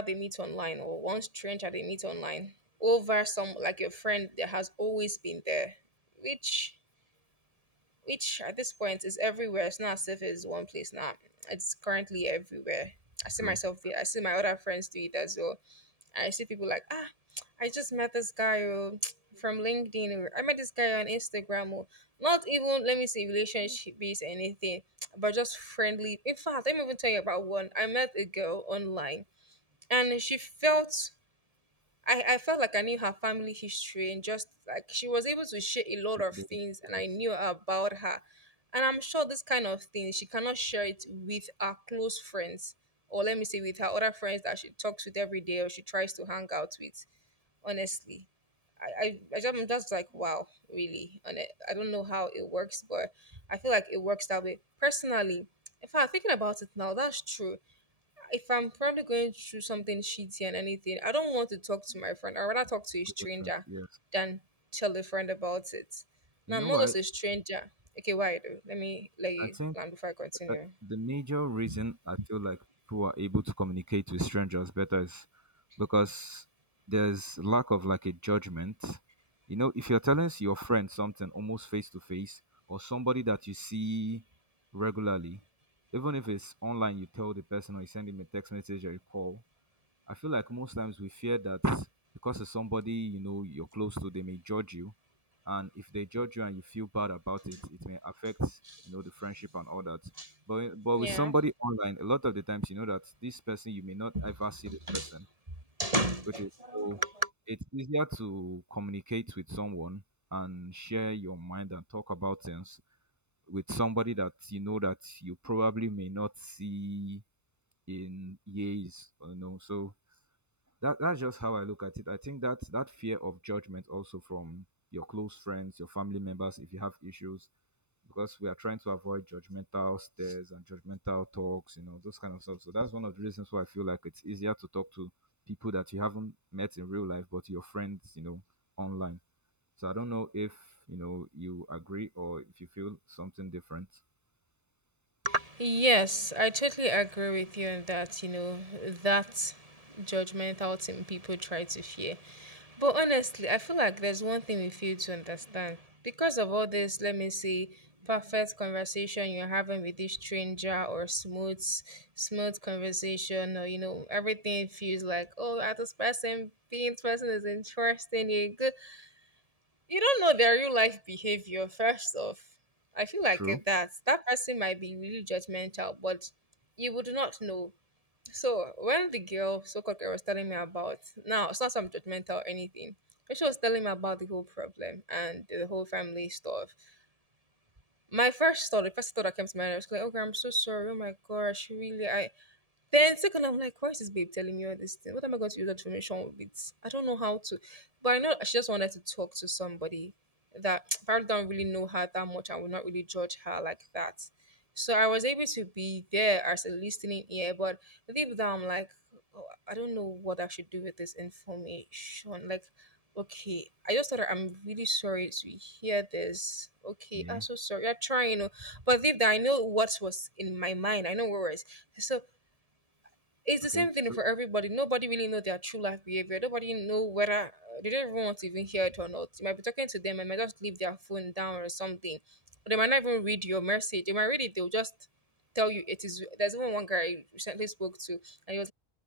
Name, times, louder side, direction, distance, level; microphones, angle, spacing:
voice 1, 0.0-2.5 2.8-5.8 6.2-6.7 8.1-11.2 11.4-12.9 13.2-15.8 16.1-19.1 19.4-21.9 22.2-24.8 25.1-29.2 29.9-31.1 32.1-38.2 38.7-42.7 43.1-47.0 47.6-48.2 48.8-53.1 53.5-55.5 55.9-57.6 58.2-63.6 64.1-64.4 64.7-66.0 66.5-67.7 68.0-70.7 71.7-71.8 100.2-100.3 100.9-101.3 104.1-104.3 104.6-105.1 105.8-107.1 145.3-169.1 169.9-172.4 172.9-176.3 176.8-177.7 178.3-181.0 181.2-182.9 183.3-186.7 188.1-192.3 192.9-200.1 200.5-204.3 204.8-208.9 209.3-212.6 213.2-222.3 223.5-232.2 232.7-234.9 235.6-238.7, right 1 dB, 35° right, 5.4 m, -32 dB
voice 2, 63.4-63.9 66.5-67.0 69.4-69.7 70.5-72.6 72.9-75.2 75.8-76.4 76.9-79.0 79.5-82.4 82.7-84.2 84.7-85.4 85.9-89.4 90.1-91.9 92.2-94.9 95.5-98.6 98.9-100.0 100.5-105.2 106.4-107.0 107.7-110.0 110.3-112.8 113.5-117.2 117.9-119.9 120.8-124.6 124.9-127.4 128.2-135.1 135.5-138.4 138.8-139.2 139.8-143.9 173.4-173.6 217.1-217.4 223.7-224.2, right 1 dB, 15° right, 2.6 m, -34 dB
omnidirectional pair, 1.0 m